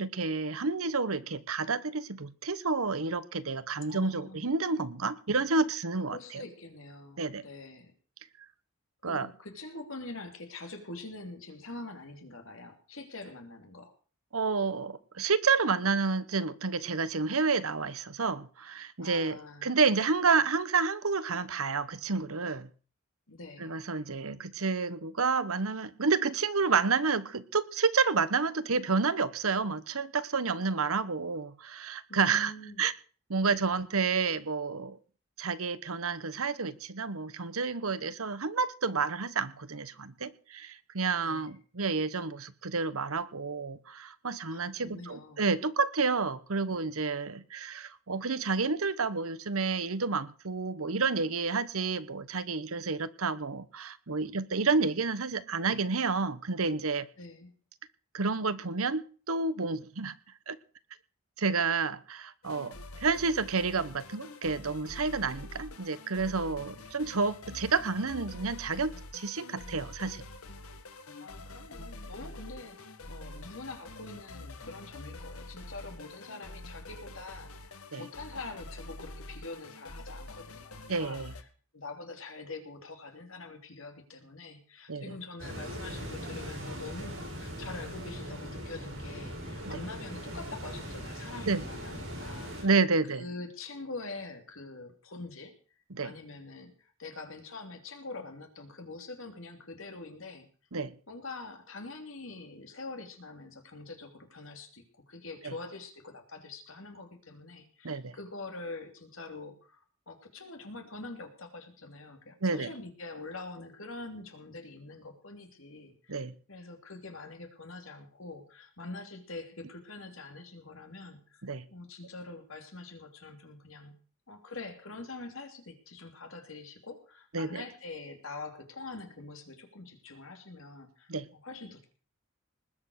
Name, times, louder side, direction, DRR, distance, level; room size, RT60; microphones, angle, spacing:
voice 1, 0.0-6.4 7.2-7.4 9.0-9.3 14.3-19.4 19.6-22.7 23.6-32.5 32.8-32.9 33.3-35.0 35.4-57.1 58.1-60.1 60.5-60.6 61.4-70.3 77.9-78.0 80.9-81.3 84.9-85.0 89.7-89.8 91.5-91.6 92.6-93.2 95.9-96.1 100.7-100.9 105.4-105.5 107.8-108.1 112.4-112.7 116.1-116.3 121.4-121.7 127.3-127.6 131.1-131.3, right 4 dB, 75° right, 15 dB, 1.0 m, -30 dB
voice 2, 3.8-4.5 6.1-7.9 9.0-13.9 19.0-19.7 23.3-23.7 32.1-32.9 41.2-41.6 44.5-45.4 57.2-57.5 71.2-72.8 73.1-81.2 81.7-92.7 93.2-95.5 96.0-100.5 101.1-123.9 124.3-131.8, left 3 dB, 65° left, 5 dB, 3.1 m, -45 dB
sound 1, 62.4-81.4, left 2 dB, 85° left, 1.7 m, -46 dB
sound 2, 85.4-92.6, equal, 60° right, 7.2 m, -40 dB
20.0 x 7.9 x 6.4 m, 0.40 s
head